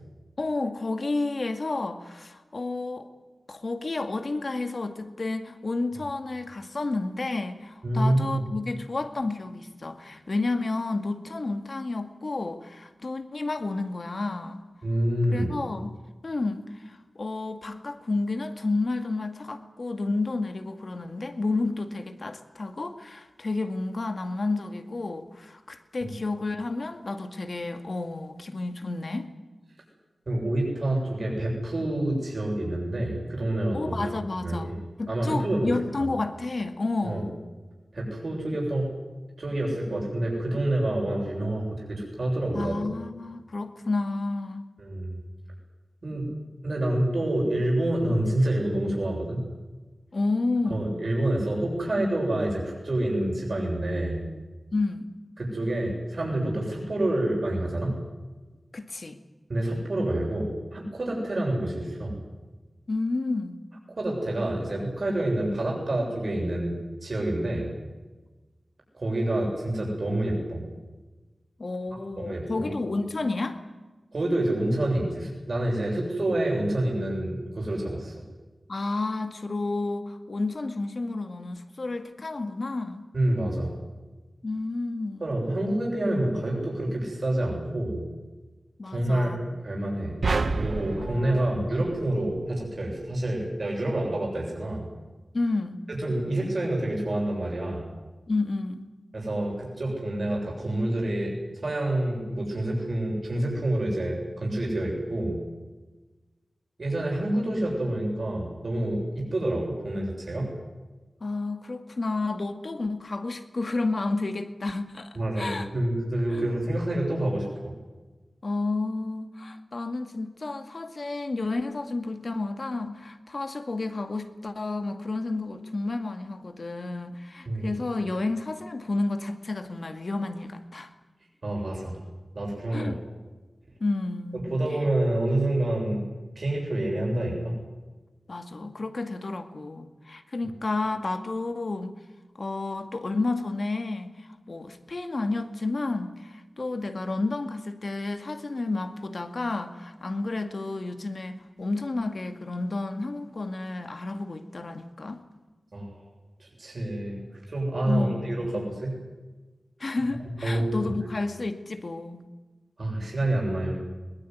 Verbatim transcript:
어, 거기에서, 어, 거기 어딘가에서 어쨌든 온천을 갔었는데, 나도 음, 되게 좋았던 기억이 있어. 왜냐면 노천 온탕이었고, 눈이 막 오는 거야. 음, 그래서, 음, 어, 바깥 공기는 정말 정말 차갑고, 눈도 내리고 그러는데, 몸은 또 되게 따뜻하고, 되게 뭔가 낭만적이고, 그때 기억을 하면 나도 되게, 어, 기분이 좋네. 그럼 오이타 쪽에 배프 지역이 있는데 그 동네가 어, 또 맞아, 맞아. 기억나네. 아마 그쪽이었던 그쪽이었던 것 같아. 어. 어, 배프 쪽이었던 쪽이었을 것 같은데 그 동네가 워낙 유명하고 되게 좋다 하더라고 나도. 아, 그렇구나. 음. 음, 근데 난 또 일본, 난 진짜 일본 너무 좋아하거든. 오, 어, 일본에서 홋카이도가 이제 북쪽에 있는 지방인데 음, 그쪽에 사람들이 보통 삿포로를 많이 가잖아. 그치. 근데 삿포로 말고 하코다테라는 곳이 있어. 음, 하코다테가 이제 홋카이도에 있는 바닷가 쪽에 있는 지역인데 거기가 진짜 너무 예뻐. 너무 오, 예뻐. 거기도 온천이야? 거기도 이제 온천이 이제 숙- 나는 이제 숙소에 온천이 있는 곳으로 잡았어. 아, 주로 온천 중심으로 너는 숙소를 택하는구나. 음, 맞아. 음, 그러고 한국에 비하면 뭐 가격도 그렇게 비싸지 않고 정말 맞아. 갈만해. 그리고 동네가 유럽풍으로 살짝 되어 있어. 사실 내가 유럽을 안 가봤다 했잖아. 음, 근데 좀 이색적인 거 되게 좋아한단 말이야. 음, 음. 그래서 그쪽 동네가 다 건물들이 서양 뭐 중세풍 중세풍으로 이제 건축이 되어 있고 예전에 항구 도시였다 보니까 너무 이쁘더라고 동네 자체가. 아, 그렇구나. 너 또 뭐 가고 싶고 그런 마음 들겠다. 맞아. 그, 그, 그래서 생각하니까 또 가고 싶어. 어, 나는 진짜 사진, 여행 사진 볼 때마다 다시 거기 가고 싶다, 막 그런 생각을 정말 많이 하거든. 음. 그래서 여행 사진을 보는 것 자체가 정말 위험한 일 같아. 아, 맞아. 나도 그런 거 같아. 음, 보다 보면 어느 순간 비행기표 예매한다니까. 맞아. 그렇게 되더라고. 그러니까 나도, 어, 또 얼마 전에, 뭐, 스페인은 아니었지만, 또 내가 런던 갔을 때 사진을 막 보다가, 안 그래도 요즘에 엄청나게 그 런던 항공권을 알아보고 있더라니까. 아, 좋지. 그쪽, 아, 나 언제 음, 유럽 가보지? 가보고 너도 뭐 싶은데. 갈 수 있지, 뭐. 아, 시간이 안 나요.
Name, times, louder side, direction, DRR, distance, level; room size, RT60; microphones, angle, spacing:
voice 1, 0.4-3.1 3.5-14.6 15.3-29.3 33.7-34.7 35.0-37.4 42.5-44.7 50.1-50.9 54.7-55.1 58.7-59.2 62.9-63.6 71.6-73.6 78.7-83.0 84.4-85.2 88.8-89.4 91.0-91.7 95.3-95.8 98.3-98.8 111.2-115.7 116.3-116.5 118.4-130.9 132.7-133.0 133.8-134.4 134.7-134.8 138.3-142.0 142.4-155.2 157.8-158.6 159.8-162.3, left 3 dB, 55° left, 8 dB, 2.2 m, -31 dB
voice 2, 7.8-8.4 14.8-15.5 26.0-26.1 30.3-34.0 34.4-34.7 35.1-35.7 36.0-36.1 37.0-37.2 37.9-38.9 39.4-42.7 44.8-45.1 46.0-46.3 46.6-49.4 50.7-54.2 55.4-58.0 59.5-62.2 64.0-67.7 68.9-70.6 72.2-72.7 74.1-78.1 83.1-83.7 85.2-88.0 88.9-89.3 89.6-90.1 90.6-94.9 95.9-97.9 99.1-101.3 101.6-105.4 106.8-110.5 115.2-117.7 127.5-127.8 131.4-132.0 132.3-133.0 134.3-136.1 136.4-137.5 155.7-155.9 156.4-159.0 160.4-160.9 162.8-163.7, right 1 dB, 55° right, -2 dB, 7.6 m, -27 dB
sound 1, 90.2-92.6, right 3 dB, 70° right, 1.3 m, -29 dB
22.0 x 20.5 x 9.6 m, 1.2 s
wide cardioid pair, 80°, 0 cm